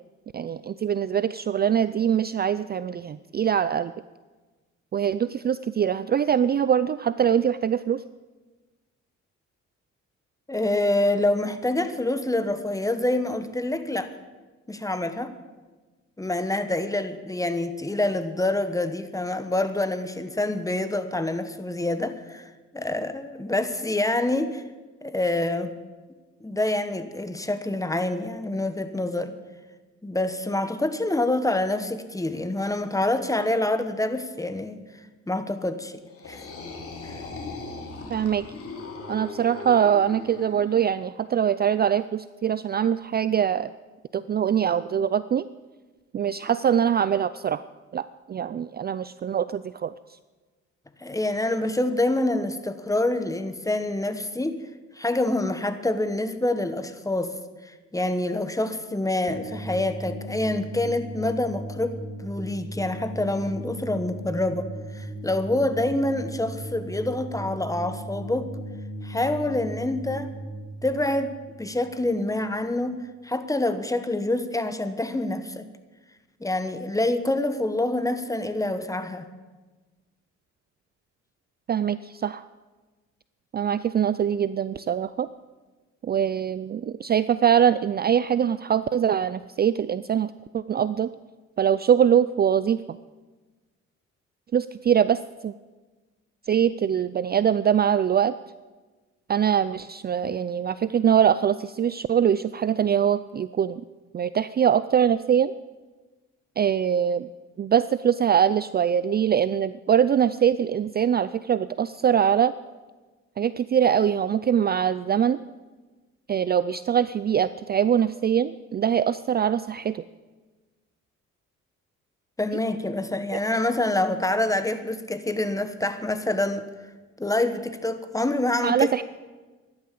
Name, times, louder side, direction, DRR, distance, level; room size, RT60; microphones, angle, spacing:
voice 1, 0.3-3.9 4.9-8.0 38.1-38.5 39.1-43.7 44.1-45.4 46.1-47.6 47.9-49.9 81.7-82.4 83.5-85.3 86.0-91.1 91.6-92.8 94.5-95.5 96.5-98.4 99.3-103.8 104.1-105.5 106.6-107.3 107.6-112.5 113.4-115.4 116.3-120.0 128.6-129.0, right 8 dB, 35° right, 15 dB, 0.4 m, -23 dB
voice 2, 10.5-14.1 14.7-15.3 16.2-22.4 22.7-24.6 25.0-25.7 26.4-29.4 30.0-34.8 35.3-35.9 36.3-36.4 37.0-37.2 51.0-54.6 55.0-57.4 57.6-68.5 69.0-70.3 70.8-73.0 73.2-75.7 76.4-79.3 122.4-126.6 127.2-128.9, left 2 dB, 10° left, 10 dB, 1.3 m, -26 dB
sound 1, 36.1-40.9, left 3 dB, 50° left, 3.7 m, -38 dB
sound 2, 59.3-72.4, right 1 dB, 30° left, 2.9 m, -37 dB
14.0 x 11.5 x 7.6 m, 1.3 s
cardioid pair, 90°, 30 cm